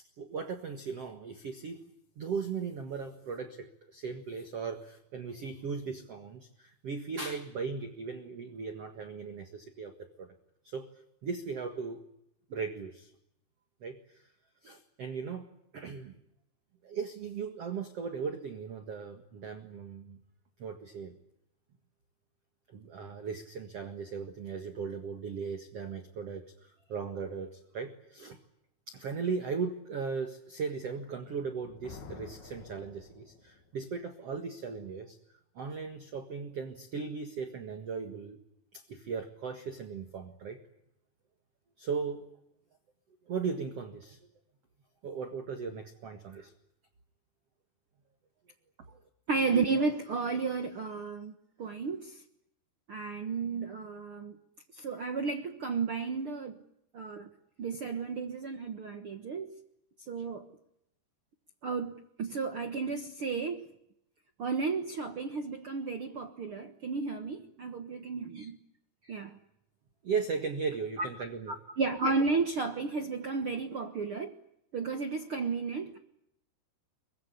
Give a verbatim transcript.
What happens, you know, if we see those many number of products at same place, or when we see huge discounts, we feel like buying it even we, we are not having any necessity of that product. So this we have to reduce, right? And you know, yes, you, you almost covered everything, you know, the damn um, what we say, uh, risks and challenges, everything as you told about delays, damaged products, wrong orders, right? Finally, I would uh, say this, I would conclude about these risks and challenges is, despite of all these challenges, online shopping can still be safe and enjoyable if you are cautious and informed, right? So what do you think on this? What, what what was your next points on this? I agree with all your um points, and um, so I would like to combine the uh, disadvantages and advantages. So, out, so I can just say online shopping has become very popular. Can you hear me? I hope you can hear me. Yeah. Yes, I can hear you, you can continue. Yeah, online shopping has become very popular because it is convenient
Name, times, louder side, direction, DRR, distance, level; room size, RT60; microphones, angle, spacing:
voice 1, 0.2-1.8 2.2-10.3 10.6-10.9 11.2-12.0 12.5-13.1 13.8-14.3 14.6-15.5 15.7-16.2 16.8-20.2 20.6-21.1 22.7-28.4 28.9-35.2 35.6-38.4 38.7-40.6 41.8-42.3 43.3-44.2 45.0-46.5 48.9-49.0 70.0-71.6, right 5 dB, 50° right, 7 dB, 2.1 m, -37 dB
Thunder, 31.5-33.7, left 4 dB, 50° left, 3.8 m, -50 dB
voice 2, 49.3-51.3 51.6-52.2 52.9-54.4 54.7-56.6 56.9-57.3 57.6-59.5 60.1-60.5 61.6-63.7 64.4-68.6 69.1-69.4 71.0-71.1 71.5-74.3 74.7-76.0, right 4 dB, 70° right, 7 dB, 1.2 m, -33 dB
23.5 x 21.5 x 9.8 m, 0.78 s
omnidirectional pair, 4.7 m